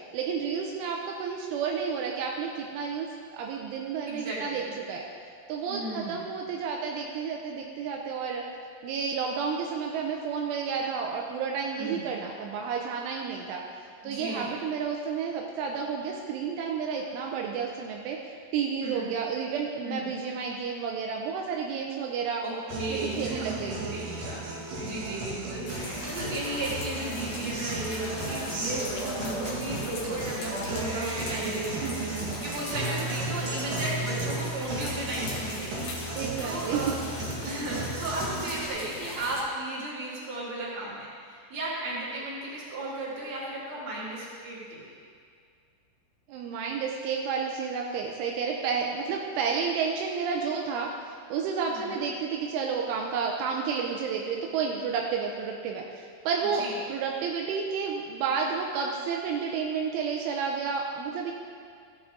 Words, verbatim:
लेकिन रील्स में आपका कहीं स्टोर नहीं हो रहा है कि आपने कितना रील्स अभी दिन भर में कितना देख एग्ज़ैक्टली। चुका है। तो वो खत्म हुँ, होते जाता है, देखते जाते, देखते जाते और ये लॉकडाउन के समय पे हमें फ़ोन मिल गया था और पूरा टाइम यही हुँ। करना था, बाहर जाना ही नहीं था। तो ये जी। हैबिट मेरा उस समय सबसे ज़्यादा हो गया, स्क्रीन टाइम मेरा इतना बढ़ गया उस समय पे, टीवीज़ हो हुँ, गया, इवन मैं हुँ। बीजीएमआई गेम वगैरह, बहुत सारे गेम्स वगैरह ओके, ये सब खेलने लग गई थी। सही सोचा। जी, जी, बिल्कुल। मतलब कहीं न कहीं जैसे बीजीएमआई ये सब चीज़ें थी, अ, मोस्टली लोगों को जब लॉकडाउन के टाइम पे थी, क्योंकि वो उस टाइम पे फ्री थे और इवन दैट बच्चों को फ़ोन भी उतने टाइम पे नहीं थे। तो अ, एग्ज़ैक्टली। तो आप मुझे ये बताइए कि आप ये जो रील स्क्रॉल वाला काम है, ये आप एंटरटेनमेंट के लिए स्क्रॉल करते हो या फिर आपका माइंड एस्केप के लिए? माइंड एस्केप वाली चीज़ आप कह सही कह रहे हैं। पह मतलब पहले इंटेंशन मेरा जो था, उस हिसाब से मैं हुँ। देखती थी कि चलो काम का काम के लिए मुझे देख रही है, तो कोई नहीं, प्रोडक्टिव है, प्रोडक्टिव है। पर वो जी। प्रोडक्टिविटी के बाद वो कब सिर्फ़ एंटरटेनमेंट के लिए चला गया, मतलब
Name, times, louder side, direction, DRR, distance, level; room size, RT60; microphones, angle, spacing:
voice 1, 0.1-5.0 5.5-8.4 8.8-13.6 14.0-22.4 22.9-24.0 31.8-32.5 36.2-36.9 46.3-50.9 51.3-61.3, right 6 dB, 85° right, 0 dB, 3.1 m, -31 dB
voice 2, 4.1-4.7 5.7-6.2 11.8-12.1 14.0-14.5 18.8-19.1 19.8-20.1 22.4-24.3 24.8-45.0 51.7-52.0 56.4-56.7, right 2 dB, 40° right, -8 dB, 3.6 m, -35 dB
Guitar, 22.7-38.7, right 2 dB, 55° right, 3.0 m, -34 dB
sound 1, 25.7-39.4, left 3 dB, 75° left, 1.7 m, -40 dB
14.5 x 8.7 x 3.8 m, 2.2 s
omnidirectional pair, 5.6 m